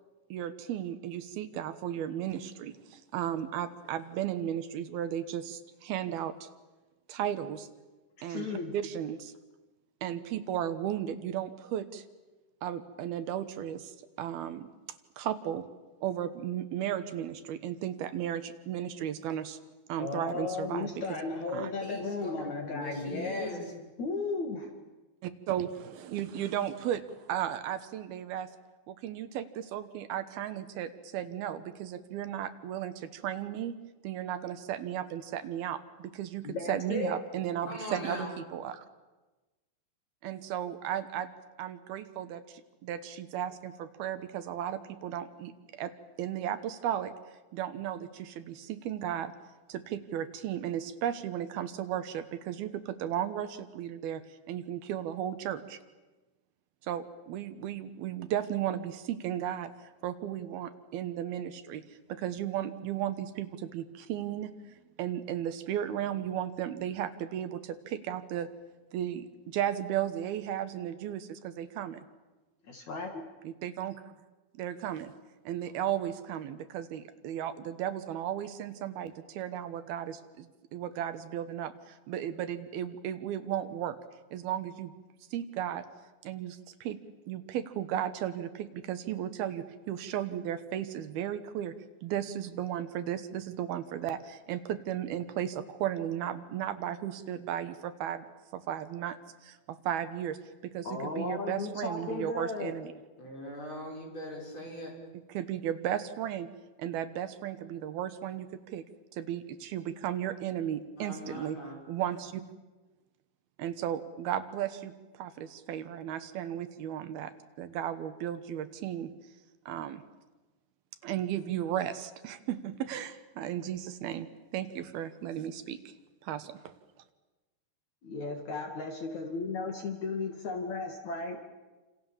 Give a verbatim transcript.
your team and you seek God for your ministry. Um, I've I've been in ministries where they just hand out titles and positions, and people are wounded. You don't put a, an adulterous um, couple over marriage ministry and think that marriage ministry is going to um, thrive and survive, oh, because yes. And so you you don't put. Uh, I've seen they've asked, well, can you take this over? I kindly t- said no, because if you're not willing to train me, then you're not going to set me up and set me out, because you could That's set me it. up and then I'll be setting other people up. And so I, I, I'm grateful that she, that she's asking for prayer, because a lot of people don't, in the apostolic, don't know that you should be seeking God to pick your team, and especially when it comes to worship, because you could put the wrong worship leader there and you can kill the whole church. So we, we, we definitely want to be seeking God for who we want in the ministry, because you want you want these people to be keen, and in the spirit realm, you want them, they have to be able to pick out the the Jezebels, the Ahabs, and the Jewesses, because they coming. That's right. They gon' they're coming, and they always coming, because they, they the devil's gonna always send somebody to tear down what God is what God is building up. But it, but it, it it it won't work as long as you seek God and you pick you pick who God tells you to pick, because He will tell you, He'll show you their faces very clear. This is the one for this. This is the one for that, and put them in place accordingly. Not not by who stood by you for five for five months or five years, because it could be your best friend and your worst enemy. Girl, you better say it. It could be your best friend, and that best friend could be the worst one you could pick to be to become your enemy instantly once you. And so God bless you, Prophetess Favor, and I stand with you on that, that God will build you a team um, and give you rest. In Jesus' name, thank you for letting me speak, Apostle. Yes, God bless you, because we know she do need some rest, right?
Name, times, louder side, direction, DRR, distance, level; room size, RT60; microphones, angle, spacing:
voice 1, 0.3-6.5 7.1-7.7 8.2-9.3 10.0-12.0 12.6-13.9 14.2-14.7 15.2-15.7 16.0-19.6 19.9-20.9 21.5-21.7 25.2-27.0 27.3-28.5 28.9-33.7 34.0-38.9 40.2-41.3 41.6-45.9 46.2-47.1 47.5-49.3 49.7-54.2 54.5-55.8 56.8-59.7 60.0-61.8 62.1-64.5 65.0-68.5 68.9-72.0 73.4-74.1 74.5-75.1 75.5-84.0 84.3-84.9 85.3-85.9 86.2-87.0 87.3-91.7 92.0-98.3 98.5-99.2 99.4-100.4 100.6-102.9 105.3-106.5 106.8-108.8 109.1-111.6 111.9-112.4 113.6-117.3 117.6-119.1 119.7-120.0 121.0-125.9 126.2-126.7, right 10 dB, 80° right, 11 dB, 3.1 m, -35 dB
voice 2, 8.2-8.7 20.0-23.5 24.0-24.7 36.4-37.2 72.7-73.2 100.9-102.7 128.0-131.4, left 3 dB, 50° left, 3 dB, 3.5 m, -35 dB
voice 3, 21.8-23.7 37.6-38.3 103.2-105.0 111.0-111.8, left 1 dB, 30° left, -1 dB, 7.1 m, -40 dB
29.0 x 27.5 x 7.3 m, 1.2 s
omnidirectional pair, 4.4 m